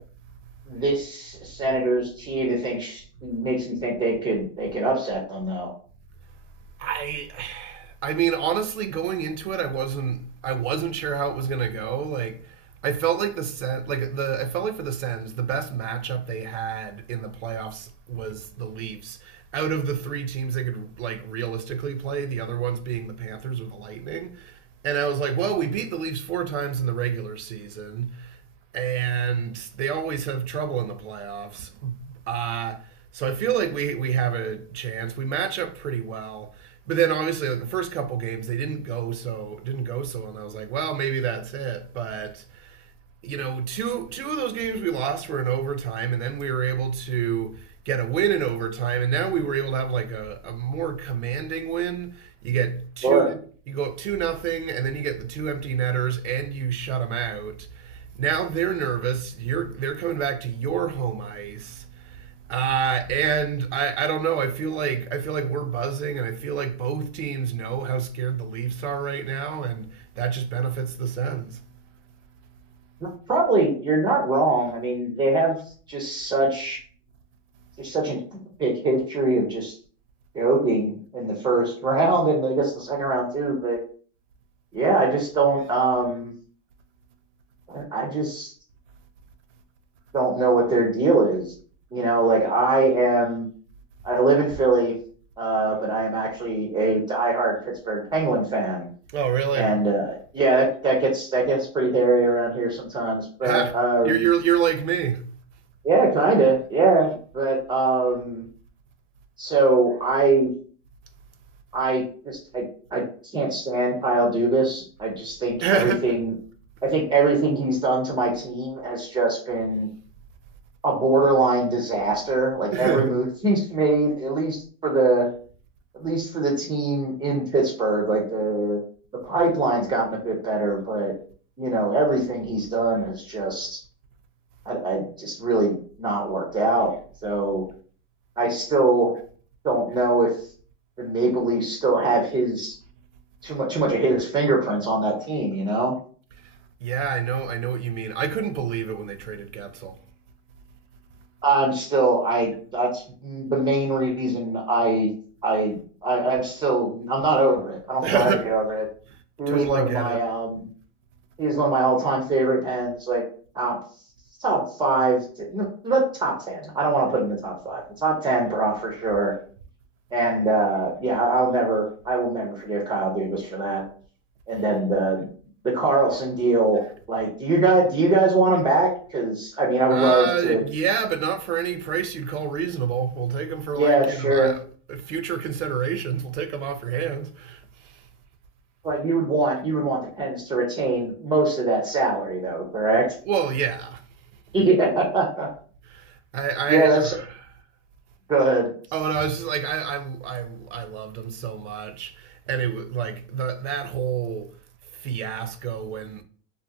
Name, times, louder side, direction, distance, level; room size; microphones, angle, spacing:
voice 1, 0.7-5.7 53.0-53.3 73.3-75.6 75.9-76.8 77.8-79.7 80.3-83.8 84.7-86.3 87.7-88.5 90.1-91.5 91.9-93.5 94.0-94.9 95.4-98.9 99.5-104.3 105.8-108.4 109.4-110.5 111.7-116.3 116.8-119.9 120.8-124.6 124.8-125.3 126.0-128.8 129.2-131.1 131.6-133.8 134.7-136.9 137.2-137.7 138.4-139.1 139.6-140.4 141.0-142.8 143.4-146.0 151.4-155.1 155.4-158.9 159.4-160.7 161.4-163.2 163.5-163.8 164.4-169.3 170.1-173.8 174.5-175.3 175.6-176.8 177.1-180.6 183.8-184.5 188.8-193.1 194.5-195.5 196.7-197.1 198.3-198.7, right 3 dB, 15° right, 0.3 m, -22 dB
voice 2, 6.8-12.6 12.8-28.4 28.7-42.9 43.2-53.4 53.7-71.6 99.1-99.7 103.4-103.7 104.0-105.3 115.6-116.2 122.7-123.1 146.4-150.0 158.0-158.5 159.5-160.2 179.9-184.6 184.9-188.0 193.3-194.0 195.9-197.3 198.9-204.5 204.9-206.2, right 8 dB, 90° right, 0.6 m, -28 dB
2.5 x 2.5 x 2.6 m
supercardioid pair, 135°, 35 cm